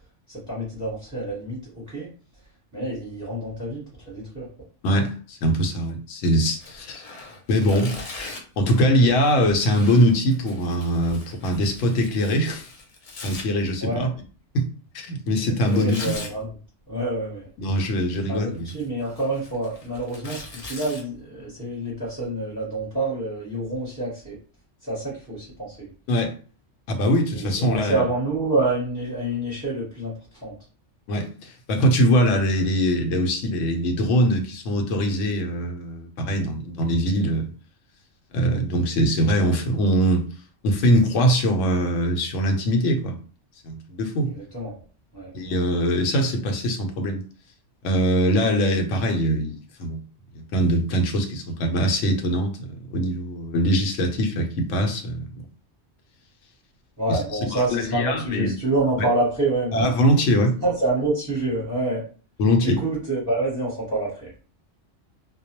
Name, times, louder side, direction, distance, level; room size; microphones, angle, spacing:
voice 1, 0.3-2.1 2.7-4.5 13.8-14.1 15.7-16.5 16.9-17.5 18.3-24.4 24.8-25.9 27.3-30.1 30.4-30.6 44.3-44.7 45.1-45.6 57.0-60.0 60.6-62.0 62.6-64.3, right 2 dB, 15° right, 0.9 m, -27 dB
voice 2, 4.8-7.1 7.5-8.0 8.6-12.7 13.2-14.1 14.5-14.7 14.9-16.1 17.6-18.7 26.1-26.3 26.9-28.0 31.1-37.5 38.3-40.3 40.6-43.2 43.6-44.3 45.3-47.2 47.8-50.0 50.3-55.3 57.1-57.2 57.5-58.6 59.7-60.6 62.4-62.8, equal, 85° left, 0.9 m, -22 dB
Tearing, 6.6-8.6 9.4-13.5 15.6-16.3 17.6-18.2 18.5-21.0, left 3 dB, 55° left, 0.4 m, -40 dB
2.2 x 2.1 x 2.8 m
omnidirectional pair, 1.3 m